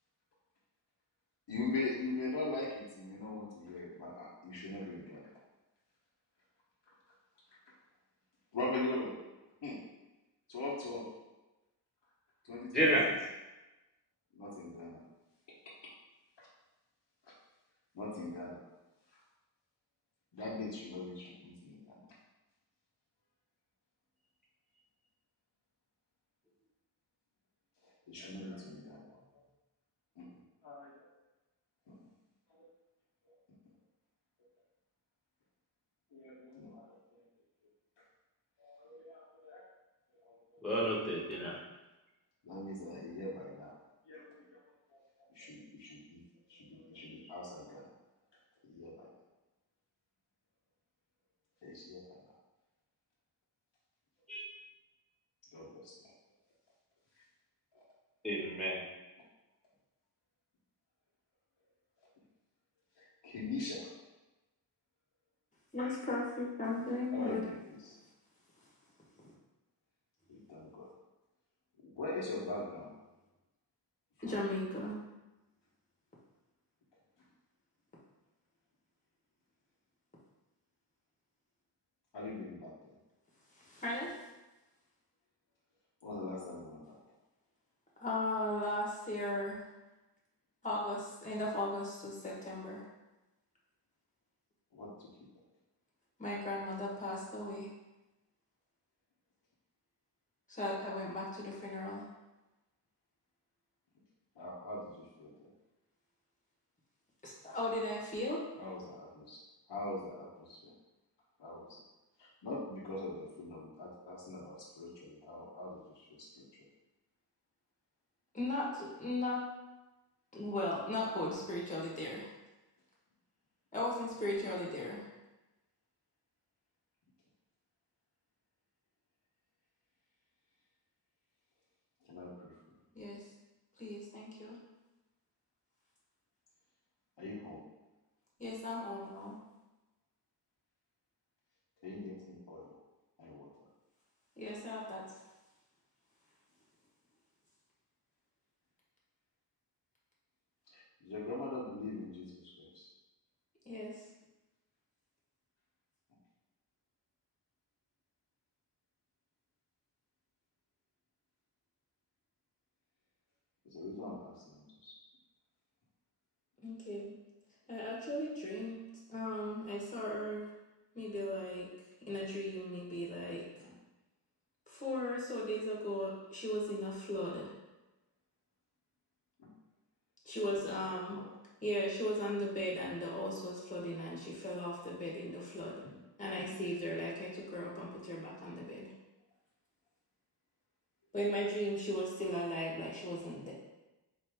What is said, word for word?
You may you may not like it, you may not want to hear it, but uh, you should not do it like that. Prophet Joel, hmm. twelve twelve. Genesis. Not in Ghana. Not in Ghana. That date should not be repeating in Ghana. It should not be in Ghana. Mm-hmm. Well, not dinner. That means that a year by now, you should, you should be, should be, you should be outside Ghana. A year by now. It's a year by now. God bless you. Amen. Kenisha. Yes, Prophet, I'm doing good. Thank God. Where is your background? Jamaica. Have you been back there? Pardon? When was the last time you went back? Uh, last year, August, end of August to September. What took you back? My grandmother passed away. So I went back to the funeral. How, how did you feel there? How did I feel? How was the atmosphere? How was the atmosphere? How was it? Not because of the funeral, I'm asking about spiritually. How how did you feel spiritually? Not not well, not good spiritually there. I wasn't spiritually there. Can I pray for you? Yes, please, thank you. Are you home? Yes, I'm home now. Can you get him oil and water? Yes, I have that. Does your grandmother believe in Jesus Christ? Yes. There's a reason I'm asking this. Okay. I actually dreamed, um, I saw her maybe like in a dream, maybe like four or so days ago. She was in a flood. She was, um, yeah, she was on the bed and the house was flooding and she fell off the bed in the flood. And I saved her, like I took her up and put her back on the bed. But in my dream, she was still alive, like she wasn't dead.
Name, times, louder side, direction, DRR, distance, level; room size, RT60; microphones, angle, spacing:
voice 1, 1.5-5.3 8.5-9.1 9.6-9.8 10.5-11.0 12.4-13.1 14.3-15.0 16.4-16.5 17.9-18.6 20.3-22.0 28.1-29.2 30.2-31.1 31.9-32.0 32.5-32.6 33.2-33.3 36.1-37.3 38.6-39.6 40.2-40.6 42.4-43.7 44.1-44.6 44.9-45.0 45.3-46.2 46.5-47.9 48.6-49.1 51.6-52.2 55.5-55.9 63.0-63.9 67.1-68.0 70.3-70.9 71.8-72.9 74.2-74.4 82.1-82.9 86.0-87.0 94.7-94.9 95.2-95.3 104.4-105.5 108.6-109.4 109.7-110.7 111.4-111.7 112.2-116.0 116.4-116.5 132.1-132.5 137.2-137.6 141.8-142.8 143.2-143.7 150.7-152.9 163.6-165.0 173.6-173.7 179.4-179.5 180.5-181.3 185.8-186.0 186.4-186.5, left 2 dB, 80° left, -4 dB, 1.0 m, -42 dB
voice 2, 12.7-13.1 40.6-41.5 54.3-54.5 58.2-58.8, equal, ahead, -6 dB, 1.5 m, -31 dB
voice 3, 65.7-67.4 69.2-69.3 74.2-75.0 83.6-84.2 88.0-89.7 90.6-92.8 96.2-97.7 100.5-102.1 107.2-108.4 118.3-119.4 120.3-122.3 123.7-125.0 132.9-133.2 133.8-134.6 138.4-139.4 144.4-145.0 153.7-154.0 166.6-167.2 167.7-168.8 169.1-170.5 170.9-171.7 172.0-173.5 174.7-177.5 180.2-181.2 181.6-185.8 186.2-188.9 191.1-193.5, left 1 dB, 20° left, -4 dB, 1.2 m, -37 dB
4.2 x 2.7 x 3.5 m, 1.0 s
wide cardioid pair, 85°, 42 cm